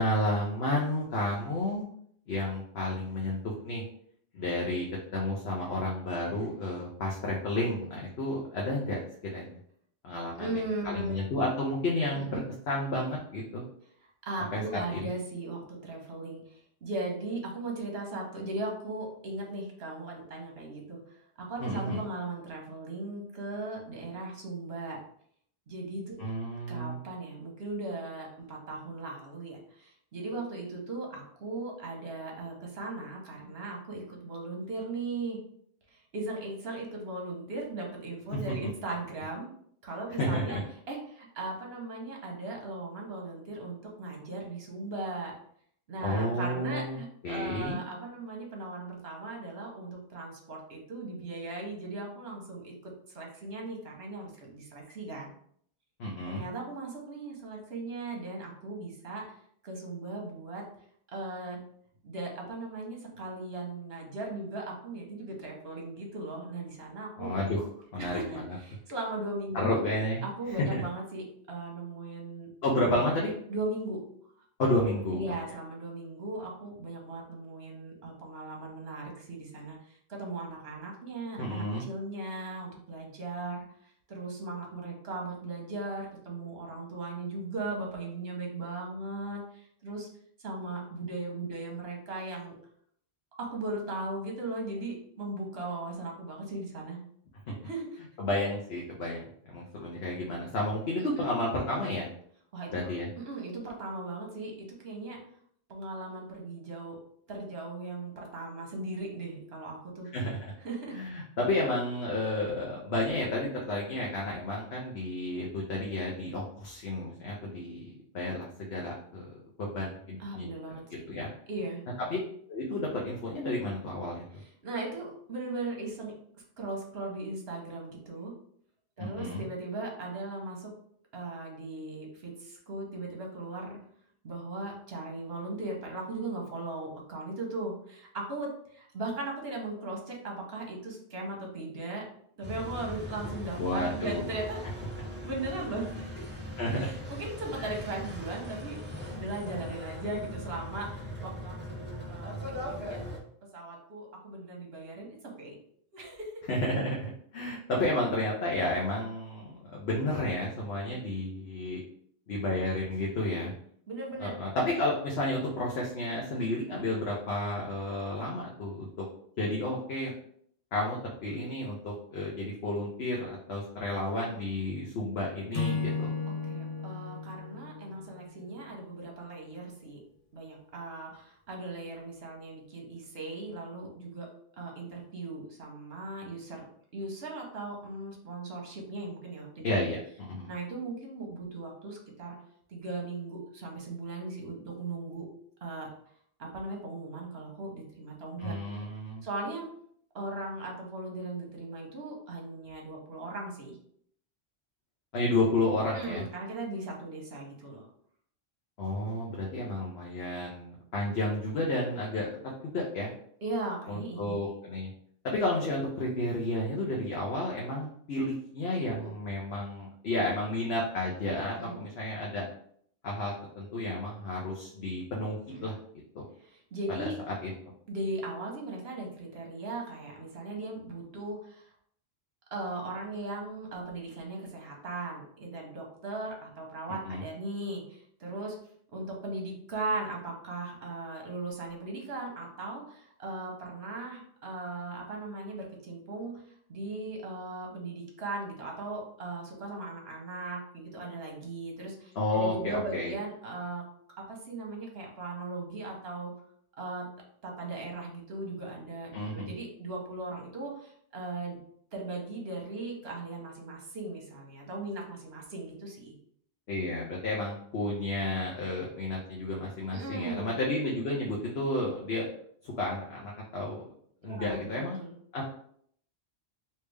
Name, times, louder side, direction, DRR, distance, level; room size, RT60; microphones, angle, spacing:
voice 1, 0.0-1.8 2.3-3.8 4.3-4.9 5.1-9.6 10.0-12.4 12.7-13.6 14.5-14.6 14.9-15.1 21.6-22.0 26.2-27.0 38.3-38.4 40.2-40.6 46.0-47.0 47.2-47.8 56.0-56.4 67.2-67.7 67.9-68.6 69.5-70.2 70.7-70.8 72.6-73.3 74.6-75.2 81.4-81.8 98.2-102.1 102.7-103.1 110.1-110.5 110.9-119.3 119.6-120.5 121.1-121.3 122.0-122.2 122.5-124.2 129.0-129.4 143.6-144.3 146.6-146.9 147.5-147.7 156.5-161.8 162.3-163.5 164.2-169.0 169.4-170.1 170.7-176.1 189.6-190.5 198.4-199.2 205.1-206.2 208.8-212.3 212.6-213.1 213.9-214.9 215.2-222.5 223.0-225.7 226.1-226.2 226.9-227.1 227.4-227.5 237.1-237.2 252.2-253.1 259.1-259.5 266.7-272.3 272.6-273.8 274.2-275.0 275.3-275.4, left 1 dB, 75° left, -3 dB, 1.0 m, -31 dB
voice 2, 10.4-11.2 12.1-12.4 14.2-25.0 25.7-26.2 26.7-35.4 35.9-39.5 39.8-40.6 40.9-45.3 45.9-55.3 56.3-59.4 59.6-60.6 61.1-61.6 62.0-67.3 68.0-69.8 70.2-72.5 72.8-73.1 73.5-74.0 75.1-83.7 84.1-90.1 90.4-92.5 93.4-97.0 97.5-98.0 101.0-101.3 102.5-102.8 103.2-105.2 105.7-107.0 107.3-110.1 110.6-111.0 120.2-121.1 121.5-121.8 124.3-126.1 126.6-128.3 129.0-130.7 131.1-133.8 134.2-142.0 142.4-144.6 145.2-146.3 146.7-148.8 149.2-152.5 152.9-153.0 153.5-155.5 155.9-156.3 163.9-164.4 174.3-174.4 176.3-180.0 180.3-184.3 184.6-186.6 186.9-189.6 190.5-192.4 192.7-195.3 195.6-195.9 196.4-198.5 199.2-199.7 200.1-203.8 205.9-207.9 213.4-214.4 219.0-219.2 221.6-221.8 225.5-225.7 226.4-227.1 227.9-231.7 232.5-238.6 238.9-246.4 246.7-253.8 254.3-256.3 256.8-257.1 257.4-261.6 261.9-266.1 269.9-270.5 274.2-274.6 275.0-275.1, right 2 dB, 70° right, 0 dB, 1.2 m, -38 dB
sound 1, 142.4-153.2, equal, 10° right, 0.7 m, -40 dB
Acoustic guitar / Strum, 175.5-178.8, left 4 dB, 40° left, 0.6 m, -34 dB
3.3 x 2.8 x 3.3 m, 0.64 s
omnidirectional pair, 1.1 m